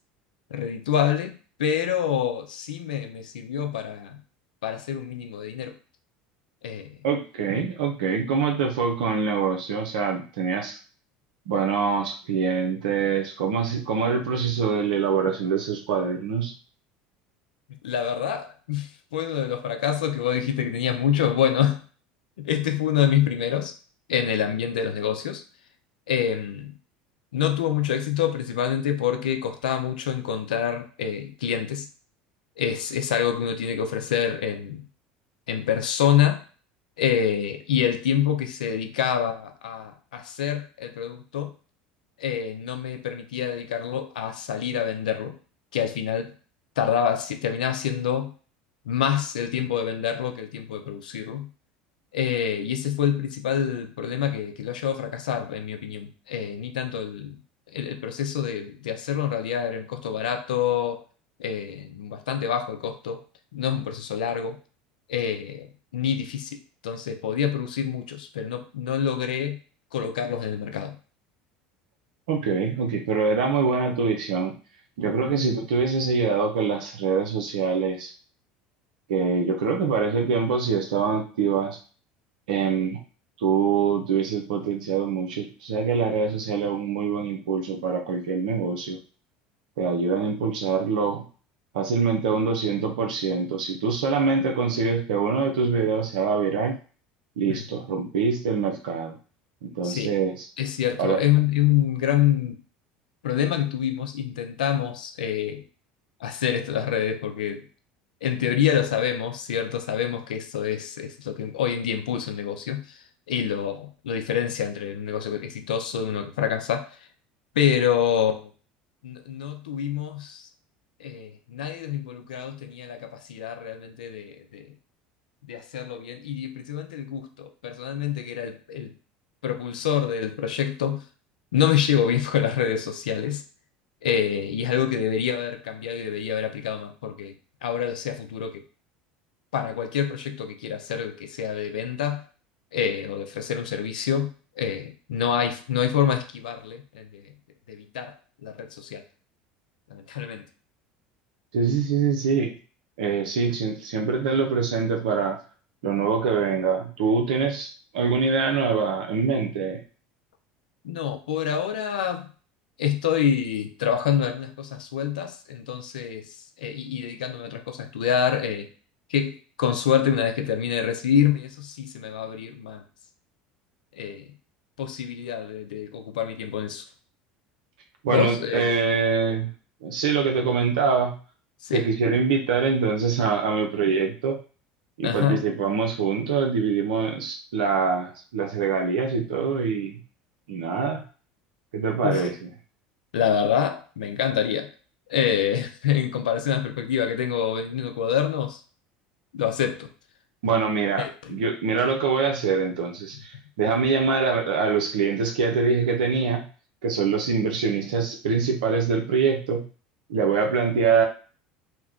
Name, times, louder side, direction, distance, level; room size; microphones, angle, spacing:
voice 1, 0.5-4.2 4.6-5.7 6.6-7.0 17.8-21.8 22.4-23.7 24.1-25.4 26.1-26.7 27.3-31.9 32.6-34.9 35.5-36.4 37.0-41.5 42.2-45.4 45.7-46.3 46.8-48.3 48.9-51.5 52.1-57.4 57.7-61.0 61.4-63.2 63.5-64.6 65.1-65.7 65.9-66.6 66.8-69.6 69.9-70.9 75.2-75.3 97.5-97.7 99.8-100.1 100.6-102.6 103.2-105.6 106.2-107.7 108.2-113.0 113.3-116.9 117.6-118.5 119.0-120.5 121.0-124.7 125.5-128.9 129.4-131.0 131.5-133.4 134.0-137.3 137.6-138.6 139.5-142.2 142.7-147.3 147.7-148.1 148.4-149.0 149.9-150.4 160.8-162.3 162.8-166.3 166.6-168.7 169.1-172.8 173.9-174.3 174.8-176.8 178.1-178.7 181.6-181.9 185.0-185.4 192.0-192.3 193.1-194.7 195.1-198.6 199.3-199.9 201.0-201.4, left 9 dB, 90° left, 0.5 m, -26 dB
voice 2, 7.0-10.8 11.5-16.5 72.3-74.6 75.0-78.1 79.1-81.8 82.5-83.0 83.4-89.0 89.8-91.2 91.7-96.8 97.4-99.2 99.6-100.4 101.0-101.2 151.5-152.5 153.0-155.4 155.8-159.8 178.0-179.5 179.8-181.2 181.7-184.4 185.0-189.9 190.5-191.0 191.7-192.3 200.4-203.3 203.6-206.5 206.8-209.6 210.1-211.0, right 5 dB, 80° right, 0.7 m, -24 dB
2.8 x 2.2 x 3.6 m
hypercardioid pair, 85°, 4 cm